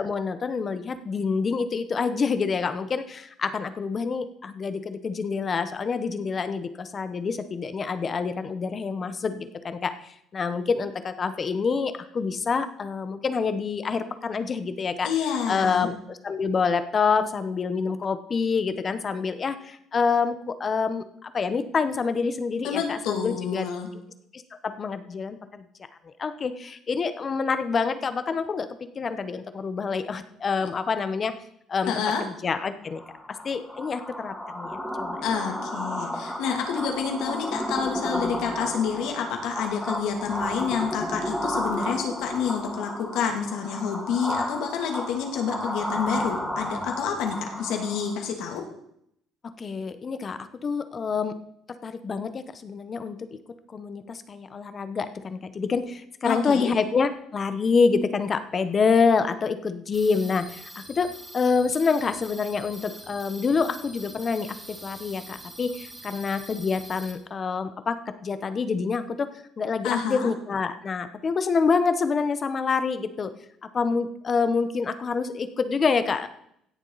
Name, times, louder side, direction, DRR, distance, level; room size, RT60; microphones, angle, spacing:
voice 1, 0.0-15.1 15.5-23.7 24.3-25.6 26.0-28.7 28.9-31.3 31.7-31.9 32.2-33.0 33.4-35.2 49.6-51.3 51.8-53.4 53.7-68.0 68.2-69.3 69.6-73.3 73.7-76.3, left 5 dB, 30° left, 11 dB, 0.9 m, -27 dB
voice 2, 15.0-15.9 22.6-23.9 30.6-30.7 31.9-32.2 35.2-48.6 56.2-56.7 69.8-70.3, left 7 dB, 80° left, 3 dB, 2.6 m, -28 dB
sound 1, 32.9-48.3, left 1 dB, ahead, 2.6 m, -32 dB
sound 2, 59.9-67.1, right 1 dB, 15° right, 2.7 m, -44 dB
16.5 x 7.2 x 4.0 m, 0.73 s
cardioid pair, 140°, 0 cm